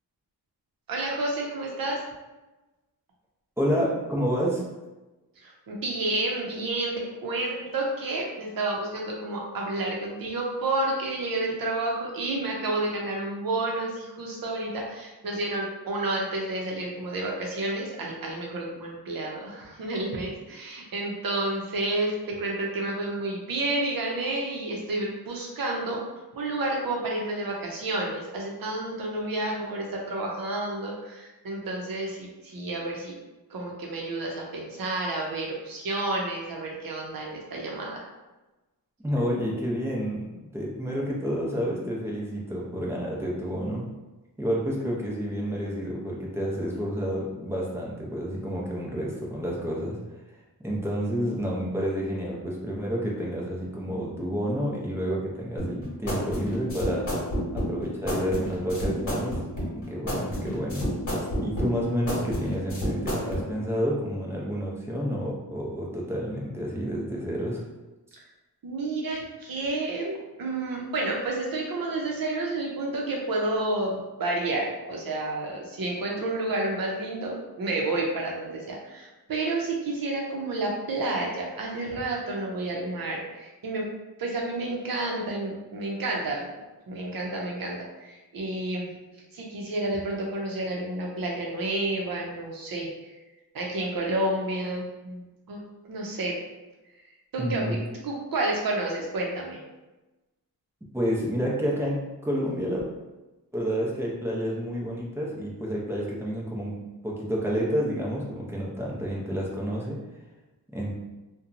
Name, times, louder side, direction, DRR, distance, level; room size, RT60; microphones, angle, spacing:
voice 1, 0.9-2.0 5.4-26.0 26.4-33.1 33.5-38.0 68.6-83.9 84.2-86.5 86.9-88.9 89.3-92.9 93.5-95.2 95.5-96.4 97.3-97.8 98.0-99.6, right 2 dB, 65° right, -1 dB, 0.7 m, -30 dB
voice 2, 3.6-4.6 39.0-40.3 40.5-43.9 44.4-50.0 50.6-57.1 57.5-59.4 59.7-60.9 61.4-67.6 97.4-97.8 100.9-102.8 103.5-106.8 107.0-110.0 110.7-110.9, equal, 5° right, -4 dB, 0.5 m, -29 dB
sound 1, 55.6-63.4, equal, 50° left, 1.2 m, -30 dB
2.8 x 2.2 x 2.5 m, 1.1 s
wide cardioid pair, 130°, 38 cm